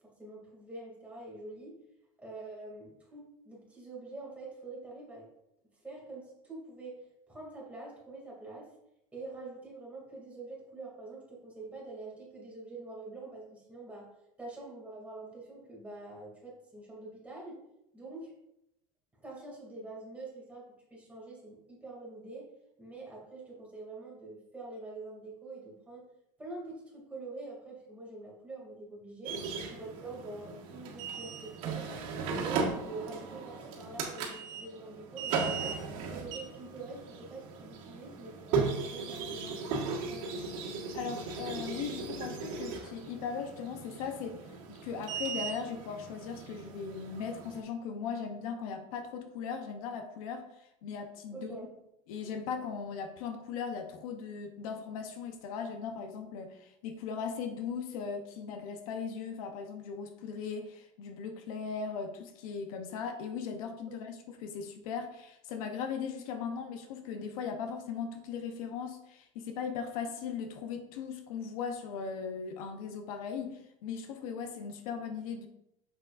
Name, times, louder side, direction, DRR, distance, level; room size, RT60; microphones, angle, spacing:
voice 1, 0.0-1.8 2.2-5.3 5.8-7.0 7.3-8.7 9.1-14.1 14.4-17.6 17.9-18.3 19.2-22.5 22.8-26.0 26.4-32.0 32.3-35.8 36.1-39.6 39.9-40.3 51.3-51.7 63.9-64.0, right 2 dB, 10° right, -4 dB, 2.5 m, -45 dB
sound 1, 29.2-47.6, right 5 dB, 70° right, 1.6 m, -37 dB
voice 2, 40.9-44.4 44.7-50.5 50.8-51.5 52.1-75.5, left 6 dB, 80° left, 6 dB, 0.9 m, -38 dB
7.0 x 6.4 x 2.6 m, 0.81 s
supercardioid pair, 140°, 18 cm